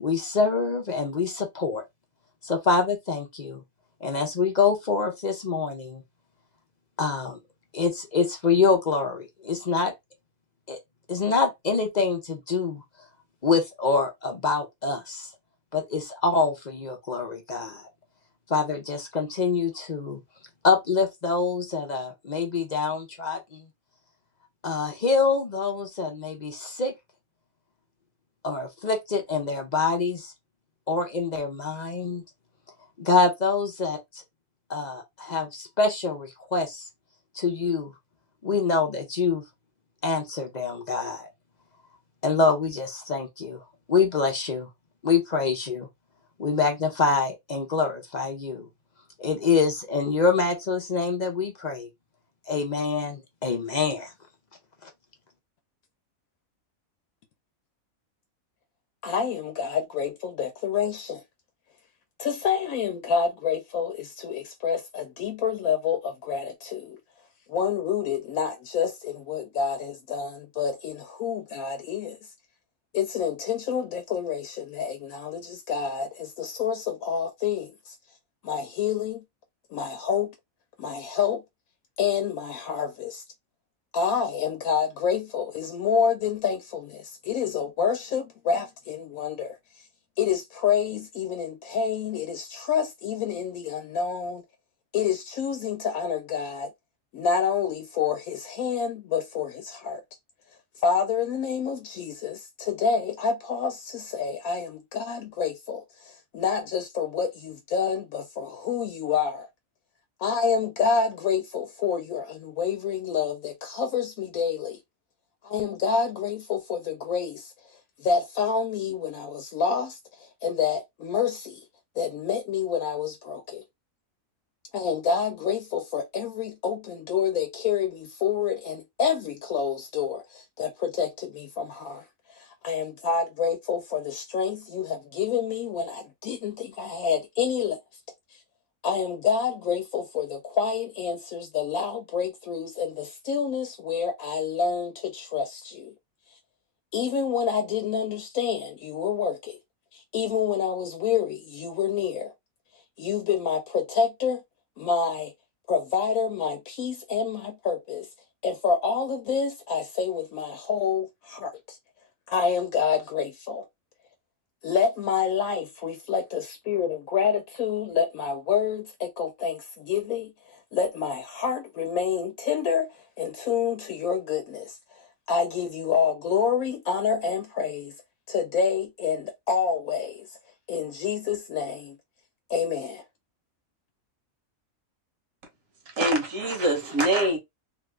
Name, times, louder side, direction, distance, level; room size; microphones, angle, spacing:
voice 1, 0.0-1.8 2.4-3.6 4.0-6.0 7.0-7.4 7.7-9.9 10.7-10.8 11.1-12.8 13.4-15.3 15.7-17.9 18.5-20.2 20.6-23.6 24.6-26.9 28.4-30.3 30.9-32.2 33.0-34.2 34.7-36.8 37.3-37.9 38.4-39.4 40.0-41.3 42.2-43.6 43.9-44.7 45.0-45.9 46.4-48.6 49.2-51.9 52.5-54.1 54.8-54.9, left 4 dB, 45° left, 0.6 m, -25 dB
voice 2, 59.0-61.2 62.2-67.0 67.5-72.3 72.9-78.0 78.4-79.2 79.7-80.3 80.8-81.4 82.0-83.2 83.9-89.9 90.2-94.4 94.9-96.7 97.1-100.0 100.8-109.5 110.2-114.8 115.4-117.5 118.0-121.7 122.0-123.6 124.7-137.8 138.3-138.4 138.8-145.9 146.9-149.6 149.9-152.3 153.0-154.4 154.8-155.3 155.7-158.1 158.4-161.8 162.3-163.6 164.6-178.0 178.3-180.4 180.7-182.0 182.5-183.0, left 7 dB, 80° left, 1.0 m, -28 dB
voice 3, 186.0-187.4, right 1 dB, 70° right, 1.3 m, -24 dB
2.9 x 2.4 x 3.2 m
omnidirectional pair, 1.4 m